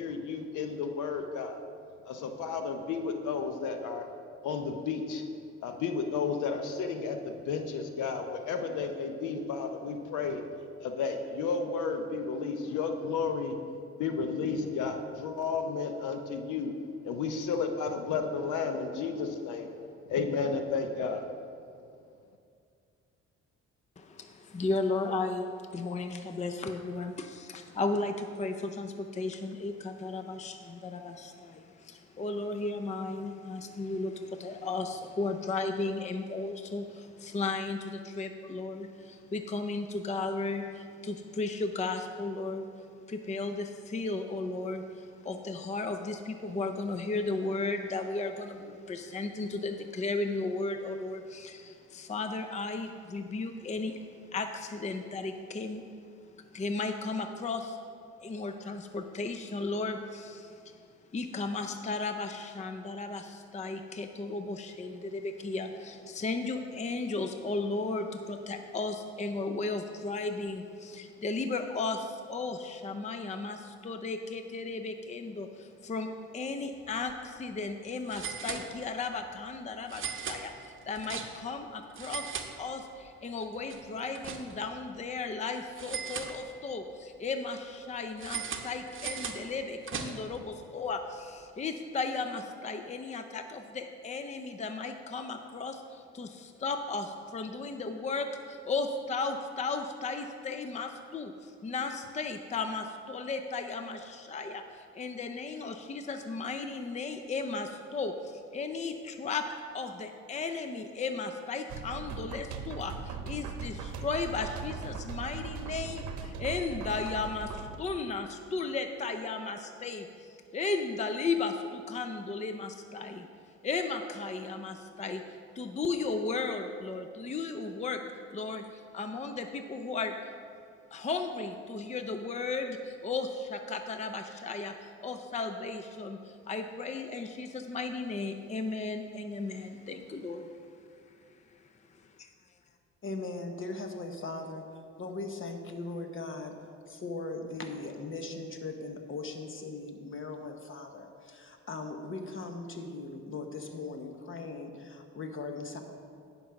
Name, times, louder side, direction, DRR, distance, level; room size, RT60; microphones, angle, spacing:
voice 1, 0.0-1.6 2.0-4.1 4.4-5.2 5.6-13.6 14.0-16.8 17.0-21.5, left 5 dB, 80° left, 6 dB, 0.8 m, -32 dB
voice 2, 24.0-42.7 43.1-55.8 56.5-57.8 58.2-60.8 61.1-82.3 82.6-109.5 109.7-123.3 123.6-125.2 125.6-128.0 128.3-130.3 130.9-140.5 141.1-141.2 141.6-141.7 142.2-142.3, left 3 dB, 25° left, 7 dB, 0.5 m, -35 dB
sound 1, 76.9-77.1 77.4-77.5 78.1-79.1 79.9-81.6 81.9-83.1 83.4-84.8 85.8-86.9 88.2-90.4, right 6 dB, 45° right, 0.9 m, -39 dB
flamenco dancer's heel rhythms, 111.7-117.8, right 5 dB, 75° right, 0.8 m, -39 dB
voice 3, 143.0-144.7 145.0-146.5 146.8-155.8, left 3 dB, 40° left, 5 dB, 1.1 m, -39 dB
10.0 x 5.4 x 5.8 m, 2.4 s
cardioid pair, 90°, 30 cm